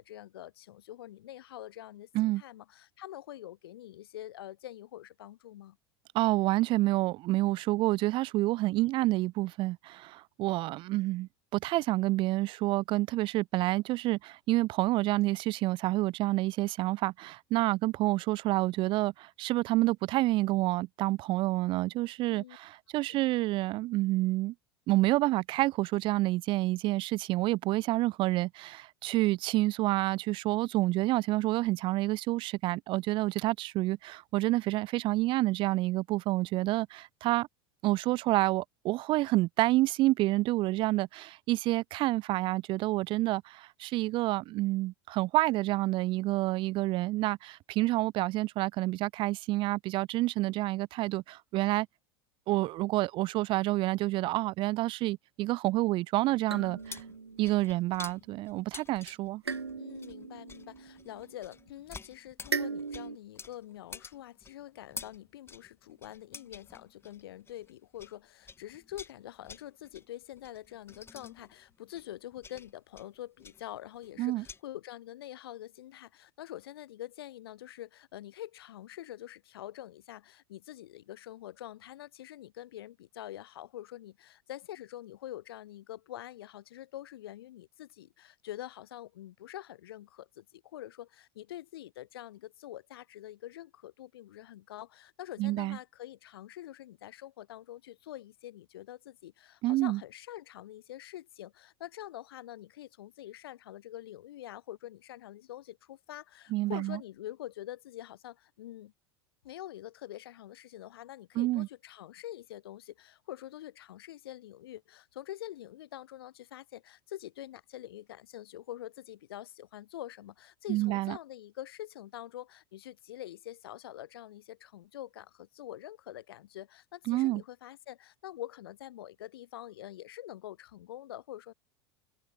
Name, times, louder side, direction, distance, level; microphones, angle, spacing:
voice 1, 0.0-5.8 22.3-22.6 23.1-23.2 59.8-108.9 109.4-131.5, left 13 dB, 70° left, 2.6 m, -45 dB
voice 2, 6.1-24.5 24.9-37.5 37.8-51.9 52.5-57.0 57.4-59.4 74.2-74.4 95.4-95.8 99.6-100.0 106.5-107.0 111.4-111.7 120.7-121.2 127.1-127.4, right 18 dB, 40° right, 0.4 m, -28 dB
sound 1, 56.5-58.1 59.4-61.6 62.5-63.2, right 5 dB, 90° right, 0.6 m, -38 dB
sound 2, 56.6-68.2 68.4-74.6, left 5 dB, 20° left, 3.2 m, -49 dB
figure-of-eight pair, 85°, 13 cm